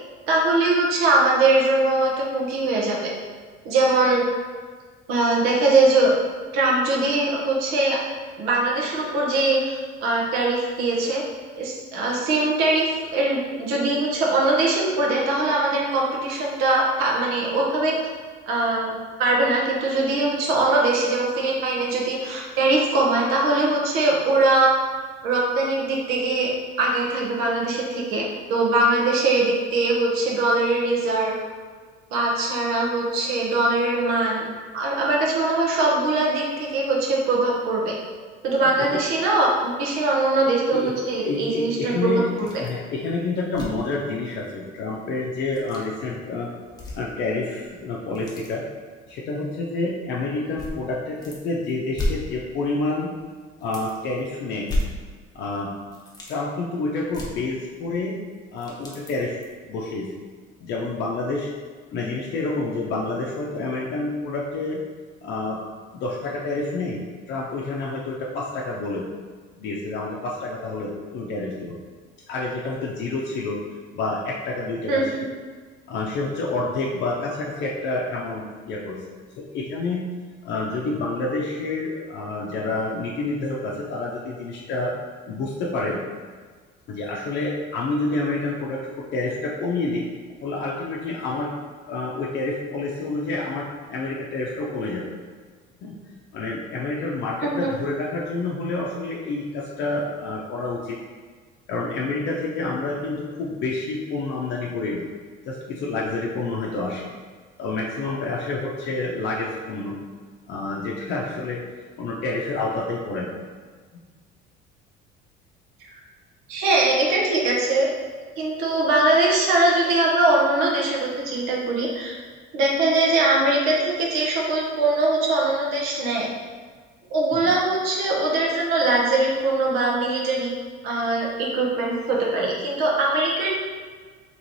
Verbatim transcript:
তাহলে হচ্ছে আমাদের জন্য একটা হুমকি হয়ে যাবে। যেমন আহ, দেখা যায় যে ট্রাম্প যদি হচ্ছে বাংলাদেশের উপর যে ট্যারিফ দিয়েছে, সেম ট্যারিফ এর যদি হচ্ছে অন্য দেশের উপর দেয়, তাহলে আমাদের কম্পিটিশনটা মানে ওইভাবে আহ, পারবে না। কিন্তু যদি হচ্ছে অন্য দেশে যেমন ফিলিপাইনে যদি ট্যারিফ কমায়, তাহলে হচ্ছে ওরা রপ্তানির দিক থেকে আগে থাকবে বাংলাদেশের থেকে। তো বাংলাদেশের এদিক দিয়ে হচ্ছে ডলারের রিজার্ভ, তাছাড়া হচ্ছে ডলারের মান, আর আমার কাছে মনে হয় সবগুলা দিক থেকে হচ্ছে প্রভাব পড়বে। শুধু বাংলাদেশে না, বিশ্বের অন্যান্য দেশেও হুম, হচ্ছে এ- এই এ- জিনিসটার এখানে প্রভাব পড়বে। হ্যাঁ, এখানে কিন্তু একটা মজার জিনিস আছে। ট্রাম্পের যে রিসেন্ট ট্যারিফ পলিসিটা, সেটা হচ্ছে যে আমেরিকান প্রোডাক্টের ক্ষেত্রে যে দেশে যে পরিমাণ ট্যারিফ নেয়, আহ, ট্রাম্প কিন্তু ওইটার উপর বেস করে আহ, ওটা ট্যারিফ বসিয়েছে। যেমন বাংলাদেশ, মানে জিনিসটা এরকম যে বাংলাদেশ হয়তো আমেরিকান প্রোডাক্টে দশ টাকা ট্যারিফ নেই, ট্রাম্প ওইখানে হয়তো ওটা পাঁচ টাকা বলে দিয়েছে যে আমাকে পাঁচ টাকা তাহলে তুমি ট্যারিফ দিও। আগে যেটা হয়তো জিরো ছিল বা এক টাকা দুই টাকা হুম ছিল, হুম আহ, সে হচ্ছে অর্ধেক বা কাছাকাছি একটা অ্যামাউন্ট ইয়ে করছে। তো এখানে আহ, যদি বাংলাদেশের আহ, যারা নীতি নির্ধারক আছে তারা যদি জিনিসটা বুঝতে পারে যে আসলে আমি যদি আমেরিকান প্রোডাক্ট ট্যারিফটা কমিয়ে দিই, তাহলে আলটিমেটলি আমার আহ, ওই ট্যারিফ পলিসি অনুযায়ী আমার আমেরিকার ট্যারিফটাও কমে যাবে। হ্যাঁ? মানে আমেরিকার হুম মার্কেটটা হুম ধরে রাখার জন্য হলে আসলে এই কাজটা আহ, করা উচিত। কারণ আমেরিকা থেকে আমরা কিন্তু খুব বেশি পণ্য আমদানি করি না, জাস্ট কিছু লাক্সারি পণ্য হয়তো আসে, তাও ম্যাক্সিমামটা আসে হচ্ছে লাগেজ পণ্য, আহ, যেটা আসলে কোনো ট্যারিফের আওতাতেই পড়ে না। হ্যাঁ, এটা ঠিক আছে। কিন্তু বাংলাদেশ ছাড়া যদি আমরা অন্যান্য দেশের কথা চিন্তা করি, দেখা যায় যে আমেরিকা থেকে যে সকল পণ্য হচ্ছে অন্যান্য দেশ নেয়, ওগুলা হচ্ছে ওদের জন্য লাক্সারি পণ্য বা মিলিটারি ইকুইপমেন্ট হতে পারে। কিন্তু আমেরিকার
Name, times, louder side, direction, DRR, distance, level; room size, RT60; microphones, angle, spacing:
voice 1, 0.3-3.0 3.6-4.3 5.1-6.1 6.5-8.0 8.4-11.2 11.6-17.9 18.5-24.7 25.2-26.5 26.8-28.2 28.5-31.3 32.1-34.4 34.7-37.9 38.4-42.5 74.9-75.2 97.4-97.7 116.5-117.9 118.4-122.2 122.5-126.3 127.1-130.5 130.8-133.5, right 2 dB, 85° right, -3 dB, 0.9 m, -21 dB
voice 2, 41.2-42.3 42.6-46.5 46.9-48.6 49.1-53.1 53.6-54.8 55.3-55.7 56.3-58.2 58.5-59.4 59.7-60.1 60.6-61.5 61.9-64.8 65.2-65.6 65.9-67.0 67.3-69.0 69.6-71.8 72.3-73.6 73.9-75.0 75.9-79.0 79.4-80.0 80.4-84.9 85.3-86.0 86.9-90.1 90.4-91.5 91.9-95.1 95.8-95.9 96.3-101.0 101.7-105.0 105.5-107.1 107.6-110.0 110.5-111.6 112.0-113.3 127.3-127.5, left 3 dB, 55° left, -4 dB, 0.6 m, -28 dB
sound 1, 42.4-42.8 43.1-43.2 43.5-43.9 45.4-45.8 46.7-47.3 47.6-48.5 49.4-49.5 50.6-51.4 51.7-52.8 53.2-53.3 53.6-54.2 54.6-55.5 55.8-56.4 57.1-58.0 58.3-59.6 60.1-60.2 60.7-60.8, left 1 dB, 20° left, 0.8 m, -33 dB
3.1 x 3.1 x 4.0 m, 1.5 s
cardioid pair, 130°, 21 cm